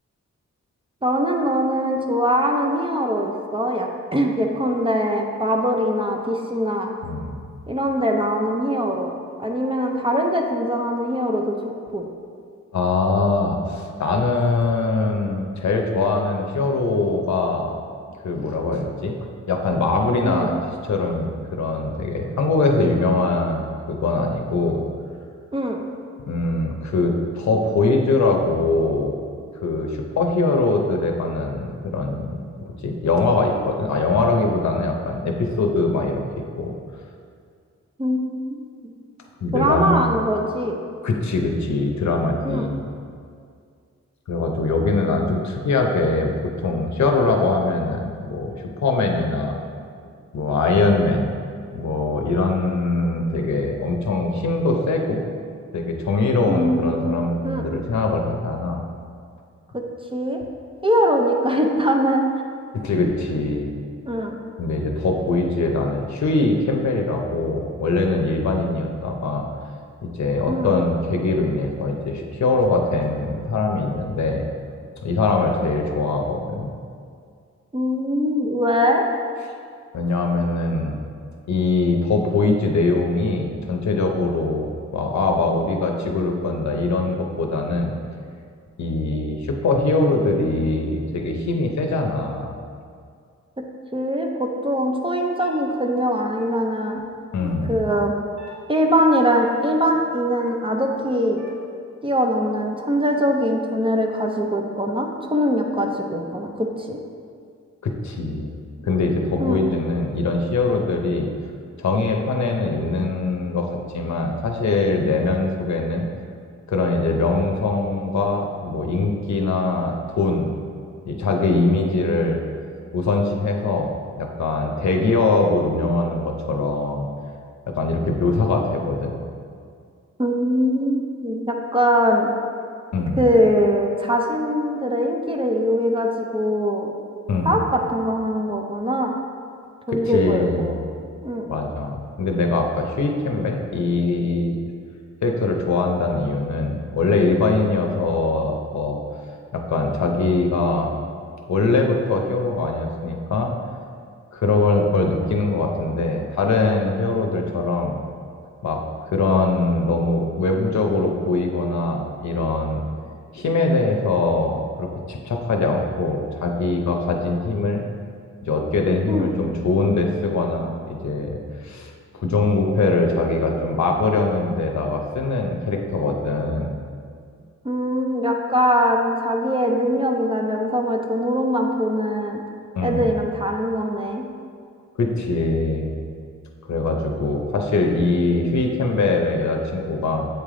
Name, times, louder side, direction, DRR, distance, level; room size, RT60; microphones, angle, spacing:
voice 1, 1.0-6.9 7.7-9.1 9.4-11.5 11.9-12.0 20.2-20.5 25.5-25.8 38.0-38.9 39.5-40.8 42.4-42.7 56.5-57.2 57.4-57.7 59.7-59.8 60.1-60.4 60.8-62.3 64.1-64.3 70.5-70.7 77.7-79.0 93.9-97.0 97.7-98.1 98.7-101.4 102.0-107.0 109.4-109.6 130.2-132.3 133.2-136.9 137.4-139.1 139.9-140.7 141.2-141.5 169.1-169.3 177.6-182.4 182.8-184.2, equal, 20° right, 1 dB, 0.5 m, -22 dB
voice 2, 7.0-7.4 12.7-17.7 18.2-19.2 19.5-20.5 20.8-24.9 26.3-29.1 29.6-32.3 32.8-36.2 36.6-36.7 39.4-40.1 41.0-42.9 44.3-46.3 46.6-49.6 50.3-51.3 51.7-55.2 55.7-58.8 62.7-63.7 64.6-69.5 70.0-74.5 75.0-76.7 79.9-81.0 81.5-88.0 88.8-92.5 97.3-97.8 107.8-108.5 108.8-111.3 111.8-113.7 113.9-116.1 116.7-120.6 121.1-122.4 122.9-123.9 124.2-127.1 127.7-129.2 132.9-133.2 137.3-137.6 140.0-140.8 141.5-144.5 145.2-149.0 149.5-150.9 151.5-153.5 154.3-158.0 158.6-162.8 163.3-167.9 168.4-176.8 182.8-183.1 185.0-186.0 186.7-190.3, left 3 dB, 70° left, 3 dB, 0.7 m, -22 dB
sound 1, 95.4-95.5 95.9-96.0 96.4-96.5 96.9-97.0 97.4-97.5 97.9-98.0 98.4-98.5 98.9-99.0 99.4-99.5 99.9-100.0 100.4-100.5 100.9-101.0 101.4-101.5, right 1 dB, 75° right, 1.2 m, -42 dB
7.9 x 3.3 x 3.7 m, 2.2 s
wide cardioid pair, 100°, 29 cm